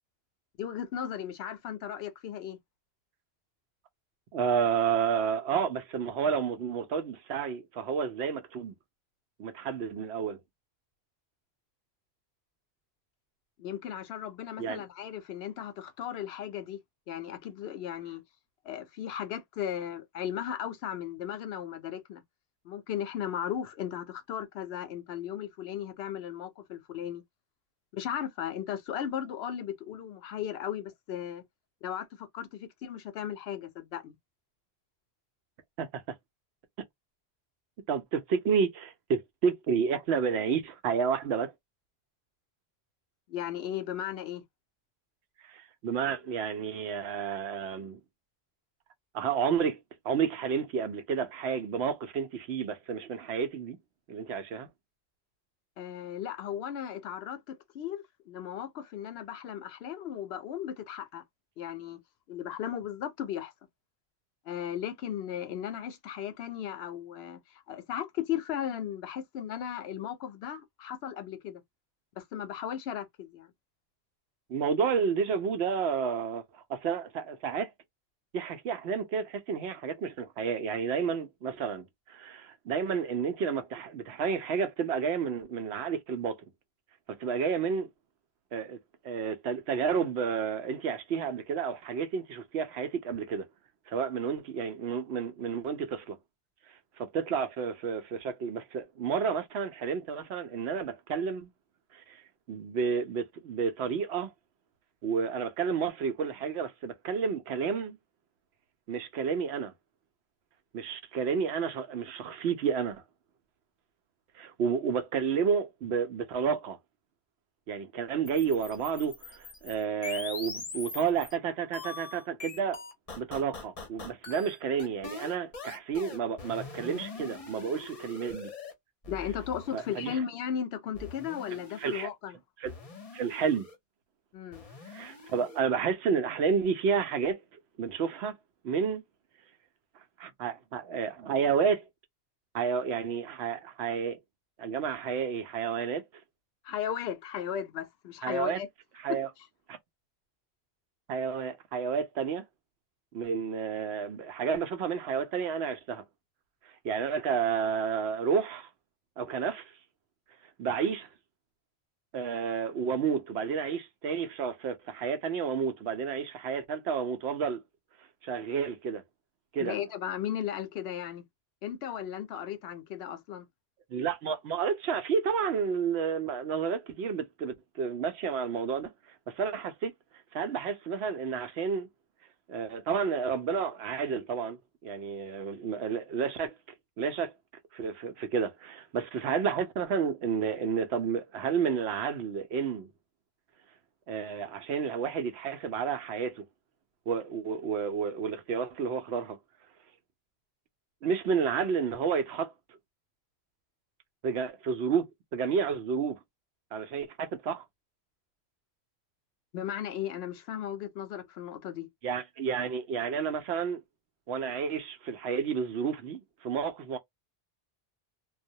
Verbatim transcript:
دي وجهة نظري، مش عارفة انت رأيك فيها ايه. اه آه، بس ما هو لو مرتبط بالسعي فهو ازاي مكتوب ومتحدد من الاول؟ يمكن عشان ربنا مثلا يعني عارف ان انت هتختار الحاجة دي، يعني اكيد يعني آه، في حاجات آه، علمها اوسع من دماغنا ومداركنا. ممكن احنا معروف انت هتختار كذا، انت اليوم الفلاني هتعمل الموقف الفلاني. مش عارفة، انت السؤال برضو اه اللي بتقوله محير قوي، بس آه، لو قعدت فكرت فيه كتير مش هتعمل حاجة صدقني. طب تفتكري تفتكري احنا بنعيش حياة واحدة بس؟ يعني ايه؟ بمعنى ايه؟ بمعنى يعني آم، عمرك عمرك حلمتي قبل كده بحاجة بموقف انت فيه بس مش من حياتك دي اللي انت عايشاها؟ آه لا، هو انا اتعرضت كتير لمواقف ان انا بحلم احلام وبقوم بتتحقق، يعني اللي بحلمه بالظبط بيحصل. آه لكن آه، ان انا عشت حياة تانية او آه ساعات كتير فعلا بحس ان انا الموقف ده حصل قبل كده، بس ما بحاولش اركز يعني. موضوع الديجافو ده آه، اصل أنا سا- ساعات في ح- في احلام كده تحس ان هي حاجات مش من الحياة. يعني دايما مثلا دايما ان انت لما بتح- بتحلمي بحاجة بتبقى جاية من من عقلك الباطن، فبتبقى جاية من آه، آه، تجارب آه، انت عشتيها قبل كده او حاجات انت شفتيها في حياتك قبل كده، سواء من وانت يعني من من من وانت طفله، فبتطلع في في في شكل. بس مره مثلا حلمت مثلا ان انا بتكلم ب- بط- بطريقه، وانا بتكلم مصري وكل حاجه، بس بتكلم كلام مش كلامي انا، مش كلامي انا ش- مش شخصيتي انا، وب- وبتكلمه ب- بطلاقه. يعني كلام جاي ورا بعضه، آه، وب- وطالع تا تا تا تا تا تا تا كده بطلاقه، بس ده مش كلامي. يعني انا كحسين ما, ب... ما بتكلمش كده، ما بقولش الكلمات دي. ده انت ف... تقصد في فدي الحلم يعني انت كنت كده ولا ده في في الح... الواقع؟ في في الحلم. امم. فانا بحس ان الاحلام دي فيها حاجات بنشوفها من ح... ح... حيوات، حي... يعني ح... حي... يا جماعه حياة ايه، حيوانات، حيوات حيوات بس مش حيوانات. حيوات حي... حيو... حيوات تانية، من آه، حاجات بشوفها من حيوانات تانية انا عشتها. يعني انا كروح او كنفس بعيش آه، واموت، وبعدين اعيش تاني في شا- في في حياة تانية واموت، وبعدين اعيش في حياة ثالثة واموت، وافضل شغال كده ده كده. ايه ده بقى؟ مين اللي قال كده يعني؟ انت ولا انت قريت عن كده اصلا؟ لا، ما ما قريتش في طبعا آه، نظريات كتير بت بت ماشية مع الموضوع ده. بس انا حسيت ساعات بحس مثلا ان عشان آه، طبعا ربنا عادل طبعا، يعني آه، لا شك لا شك في, في, في كده. بس ساعات بحس مثلا ان ان طب هل من العدل ان آه، عشان الواحد يتحاسب على حياته و و و و والاختيارات اللي هو اختارها، مش من العدل ان هو يتحط في ج- في ظروف، في جميع الظروف، علشان يتحاسب صح؟ بمعنى ايه؟ انا مش فاهمة وجهة نظرك في النقطة دي. يعني يعني يعني انا مثلا وانا عايش في الحياه دي بالظروف دي في مواقف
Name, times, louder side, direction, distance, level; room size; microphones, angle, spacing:
voice 1, 0.6-2.6 13.6-16.8 17.1-18.2 18.6-22.2 22.6-27.2 27.9-31.4 31.8-34.2 43.3-44.4 55.8-61.2 61.6-62.0 62.3-63.5 64.5-71.6 72.2-73.5 129.1-132.4 134.3-134.6 146.6-148.7 149.1-149.2 169.6-171.2 171.6-173.4 209.5-211.9, left 10 dB, 80° left, 0.8 m, -36 dB
voice 2, 4.3-8.7 9.4-10.4 14.6-14.8 35.8-36.0 37.9-41.5 45.4-48.0 49.1-49.8 50.0-53.8 54.1-54.7 74.5-77.7 78.3-86.4 87.1-87.9 88.5-88.8 89.0-93.5 93.9-96.2 97.0-101.5 101.9-102.2 102.5-104.3 105.0-108.0 108.9-109.7 110.7-113.0 114.3-116.8 117.7-122.8 123.2-128.5 129.7-130.2 131.8-132.1 132.6-132.7 133.1-133.7 134.9-137.4 137.8-138.3 138.6-139.0 140.2-141.8 142.5-144.2 144.6-146.0 148.2-148.6 149.0-149.3 149.7-149.8 151.1-152.4 153.1-156.0 156.6-158.7 159.2-159.7 160.6-161.1 162.1-167.6 168.2-169.0 169.5-169.8 173.9-178.9 179.3-179.9 180.3-181.9 182.5-186.5 187.0-187.3 187.7-192.9 194.1-196.4 197.1-199.4 201.0-202.5 204.2-205.1 205.3-206.2 206.7-207.6 212.0-213.8 214.3-217.0, right 6 dB, 85° right, 0.9 m, -30 dB
sound 1, 118.3-121.3 121.7-128.7 129.0-130.1 131.0-132.0 132.7-133.8 134.5-135.6, left 4 dB, 40° left, 0.7 m, -43 dB
2.2 x 2.0 x 2.6 m
omnidirectional pair, 1.1 m